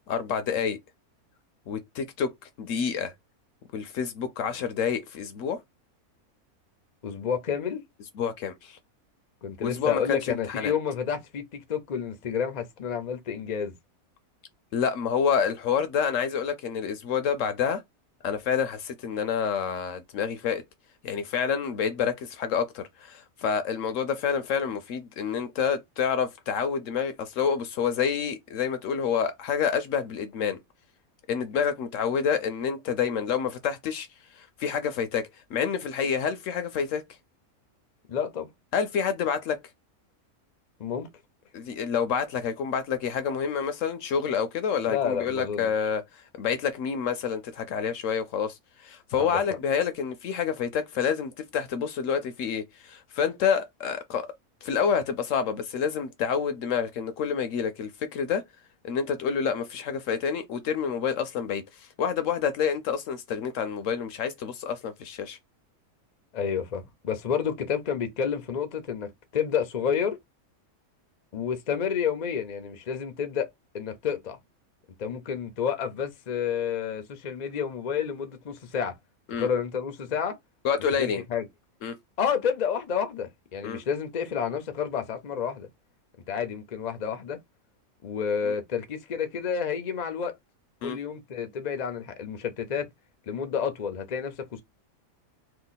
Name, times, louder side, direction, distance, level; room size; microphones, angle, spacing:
voice 1, 0.1-0.8 1.7-3.1 3.7-5.6 8.2-8.8 9.6-10.7 14.7-17.8 18.2-20.6 21.0-30.6 31.3-34.1 34.4-37.0 38.7-39.6 41.5-54.3 54.6-58.4 58.8-65.4 79.3-79.5 80.6-81.2 81.8-82.0 83.6-83.8 88.4-88.5 90.8-91.0, left 7 dB, 70° left, 0.8 m, -28 dB
voice 2, 7.0-7.8 9.4-13.7 38.1-38.5 40.8-41.1 44.8-45.7 49.2-49.4 66.3-70.2 71.3-73.5 73.7-74.4 75.0-79.0 79.4-80.4 81.0-81.5 82.2-85.7 86.3-87.4 88.0-90.3 90.8-92.9 93.3-94.6, left 7 dB, 50° left, 0.5 m, -30 dB
3.0 x 2.3 x 3.9 m
omnidirectional pair, 1.6 m